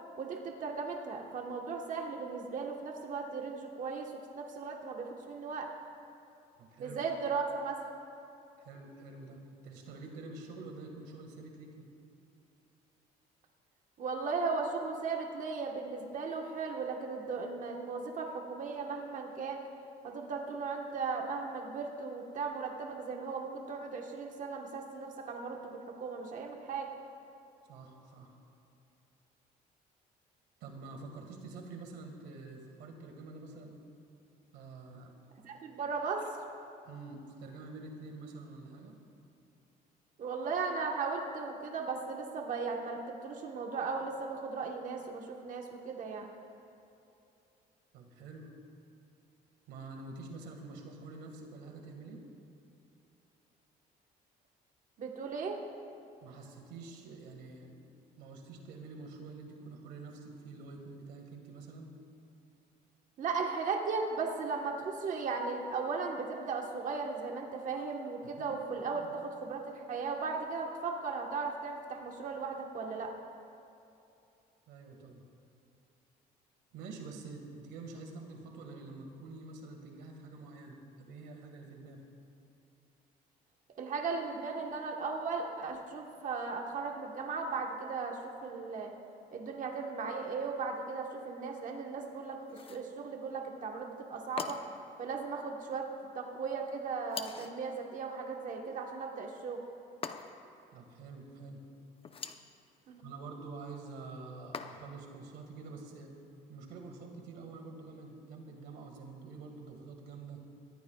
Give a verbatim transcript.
وتكتب ترجمتها، فالموضوع سهل بالنسبه له، في نفس الوقت رينج كويس وفي نفس الوقت ما بياخدش منه وقت، مش زي الدراسه مثلا. حلو حلو ده. انت تشتغليه بجانب الشغل ولا يكون شغل ثابت ليكي؟ والله هو شغله ثابت ليا بالنسبه له حلو، لكن الوظيفه الحكوميه مهما كان هتفضل طول ما انت مهما كبرت وبتاع مرتبك زي ما هو، ممكن تقعد عشرين سنه مسست نفسك على مرتب الحكومه مش هيعمل حاجه. صح صح. طب ما فكرتيش تسافري مثلا في حوار الترجمه ده مثلا؟ آه اسافر بره مصر؟ امم تترجمي بين اتنين مثلا ولا حاجه؟ والله انا حاولت وكده بس لسه بقى يعني ما رتبتلوش الموضوع قوي، لسه باخد راي ناس وبشوف ناس وكده يعني. طب حلو. ما نويتيش مثلا في مشروع حر نفسك ولا حاجه تعمليه؟ بتقول ايه؟ ما حسيتيش يعني ما عوزتيش تعملي مشروع اللي تكوني حر نفسك فيه اللي هو يكون بتاعك انت مثلا؟ لا الحاجات دي بس لما تخش يعني اولا بتبدا صغير زي ما انت فاهم وكده، وفي الاول بتاخد خبرات الحياه وبعد كده بتفكر هتعرف تفتح مشروع لوحدك ولا لا. ايوه طبعا. ماشي، بس انت كده مش عايزه تاخدي الخطوه غير لما تكوني مثلا تنجحي في حاجه معينه. طب ايه هي الحاجه اللي في دماغك؟ الحاجه اللي في دماغي ان انا الاول اشوف اتخرج من الجامعه، بعد كده اشوف الدنيا هتعمل معايا ايه، وبعد كده اشوف الناس، لان الناس بيقول لك في الشغل بيقول لك التعاملات بتبقى صعبه، فلازم اخد شويه تقويه كده تنميه ذاتيه وحاجات زي كده عشان ابدا الشغل. طب حلو حلو. انا برضو عايز اخلص كورساتي كده، بس المشكله كورسات كتير قوي، انا برضو جنب الجامعه وزي ما بتقولي برضو الضغوطات جامده.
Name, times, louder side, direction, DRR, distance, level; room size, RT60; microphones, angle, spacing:
voice 1, 0.2-5.7 6.8-7.8 14.0-19.6 20.0-26.9 35.4-36.3 40.2-46.3 55.0-55.6 63.2-73.1 83.8-88.9 89.3-94.6 95.0-99.6 102.9-103.0, right 4 dB, 50° right, 1 dB, 1.3 m, -37 dB
voice 2, 6.6-7.0 8.6-11.9 27.7-28.4 30.6-33.8 34.5-35.1 36.9-38.9 47.9-48.5 49.7-52.2 56.2-57.8 58.2-62.0 68.4-68.6 68.9-69.1 74.7-75.3 76.7-82.0 100.7-101.6 103.0-106.1 106.5-110.4, right 3 dB, 90° right, 2 dB, 1.8 m, -47 dB
sound 1, 92.5-92.9 94.4-94.9 97.1-97.6 100.0-100.6 102.0-102.5 104.5-105.1, left 5 dB, 35° left, 0.7 m, -42 dB
21.0 x 14.5 x 2.3 m, 2.8 s
cardioid pair, 110°, 17 cm